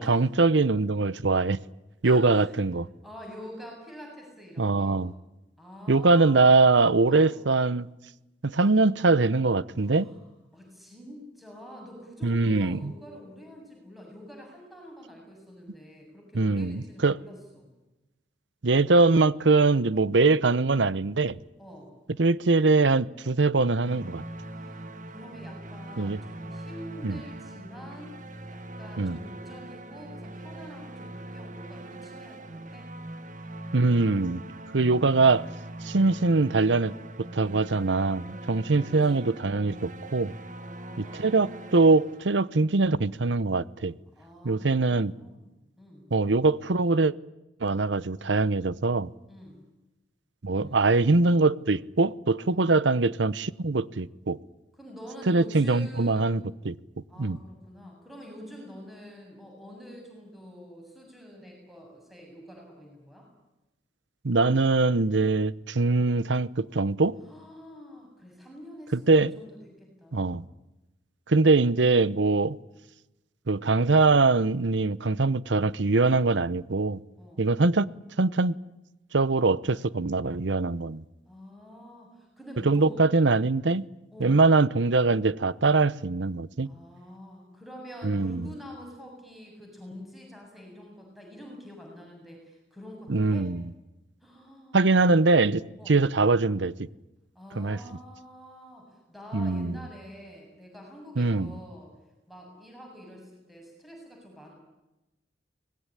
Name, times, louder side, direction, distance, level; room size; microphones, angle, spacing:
voice 1, 0.0-1.6 2.0-2.9 4.6-5.1 5.9-7.9 8.4-10.1 12.2-12.9 16.3-17.2 18.6-21.4 22.2-24.2 26.0-26.2 27.0-27.2 29.0-29.2 33.7-34.4 34.7-35.5 35.8-36.9 37.2-40.3 41.0-43.9 44.4-45.1 46.1-47.1 47.6-49.1 50.4-54.4 55.3-56.8 57.2-57.4 64.2-67.2 68.9-69.3 70.1-70.4 71.3-72.6 73.5-77.0 77.4-77.9 78.2-78.5 79.1-81.0 82.6-83.8 84.2-86.7 88.0-88.5 93.1-93.6 94.7-96.9 97.6-97.8 99.3-99.8 101.2-101.5, right 3 dB, 80° right, 0.8 m, -23 dB
voice 2, 2.0-2.6 3.0-5.0 5.6-6.5 7.1-7.3 9.8-10.1 10.5-17.7 21.6-21.9 24.5-28.1 28.5-32.9 38.7-38.9 39.1-39.4 40.5-41.6 44.0-46.1 49.3-49.6 50.5-51.4 52.5-52.8 54.7-56.3 57.1-63.3 67.2-69.5 69.8-70.4 77.2-77.5 81.3-83.0 84.1-84.4 86.6-93.5 94.2-95.0 95.8-96.0 97.3-101.9 102.3-104.5, equal, ahead, 7.3 m, -46 dB
sound 1, 23.8-42.8, right 1 dB, 45° right, 1.7 m, -42 dB
24.0 x 20.0 x 10.0 m
head